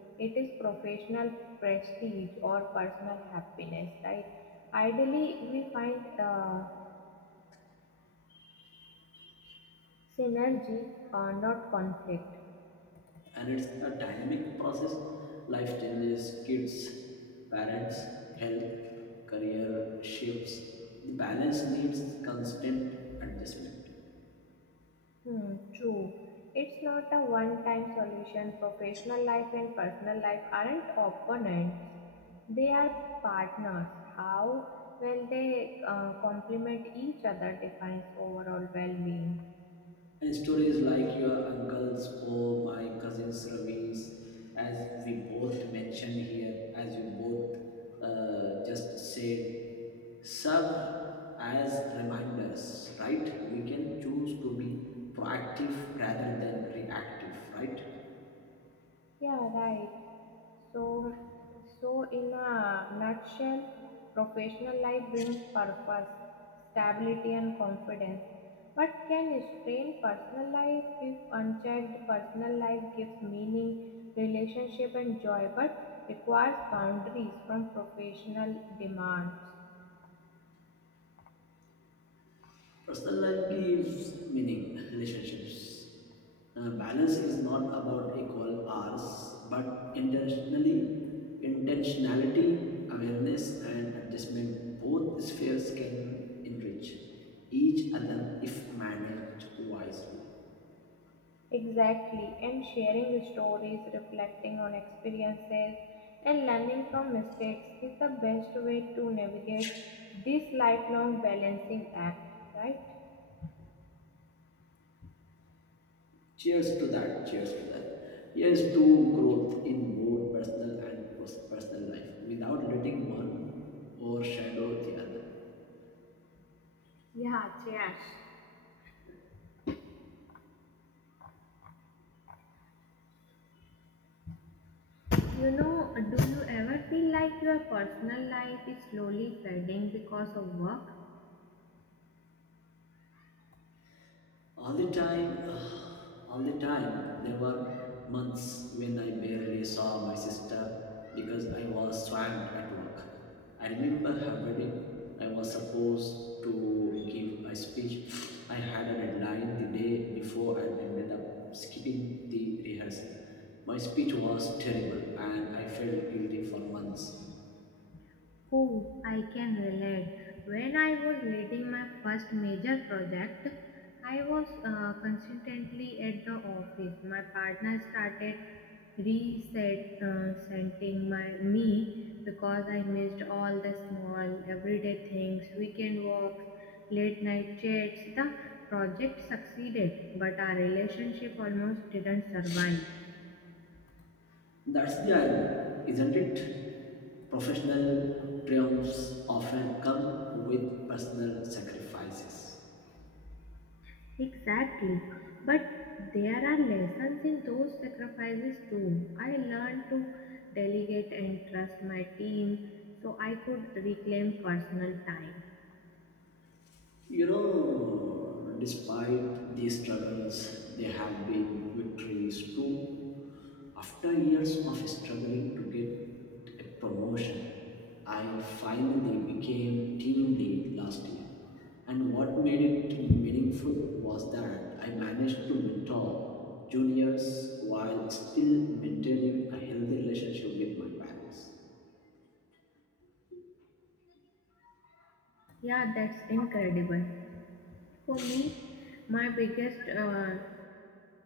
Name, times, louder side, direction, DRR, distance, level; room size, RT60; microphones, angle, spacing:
voice 1, 0.2-1.3 1.6-4.2 4.7-6.7 10.2-10.9 11.1-12.2 25.3-26.1 26.5-31.8 32.5-32.9 33.2-34.6 35.0-39.4 59.2-59.9 60.7-61.1 61.8-63.7 64.2-66.1 66.7-68.2 68.8-73.7 74.2-75.7 76.3-79.4 101.5-105.8 106.2-109.7 110.1-112.1 112.5-112.8 127.1-128.2 129.7-129.8 134.3-134.4 135.1-140.8 168.5-170.1 170.5-173.5 174.0-178.3 179.0-181.9 182.3-186.3 186.9-187.9 188.2-192.9 203.9-205.0 205.4-205.7 206.0-212.6 213.0-215.3 233.1-233.2 245.6-247.1 248.1-248.5 249.1-250.4, left 4 dB, 45° left, 8 dB, 0.6 m, -33 dB
voice 2, 8.3-9.6 13.3-15.0 15.5-16.9 17.5-18.1 18.4-18.7 19.3-20.6 21.0-23.7 40.2-44.2 44.5-47.4 48.0-49.5 50.2-50.9 51.4-54.8 55.1-57.7 63.8-63.9 82.9-85.8 86.5-90.9 91.4-92.6 92.9-97.0 97.5-100.2 109.6-109.7 116.4-123.4 124.0-125.2 144.6-150.7 151.1-153.1 153.6-154.8 155.2-156.1 156.4-161.2 161.5-163.1 163.6-167.4 184.4-184.5 192.5-192.6 194.7-195.5 195.9-196.5 197.3-202.6 203.0-203.1 217.1-222.8 223.7-225.9 226.8-227.4 228.0-231.2 231.9-236.2 236.6-241.5 243.3-243.4 246.4-246.5 248.2-248.4, left 2 dB, 85° left, 0 dB, 3.4 m, -33 dB
27.0 x 17.0 x 7.3 m, 2.9 s
head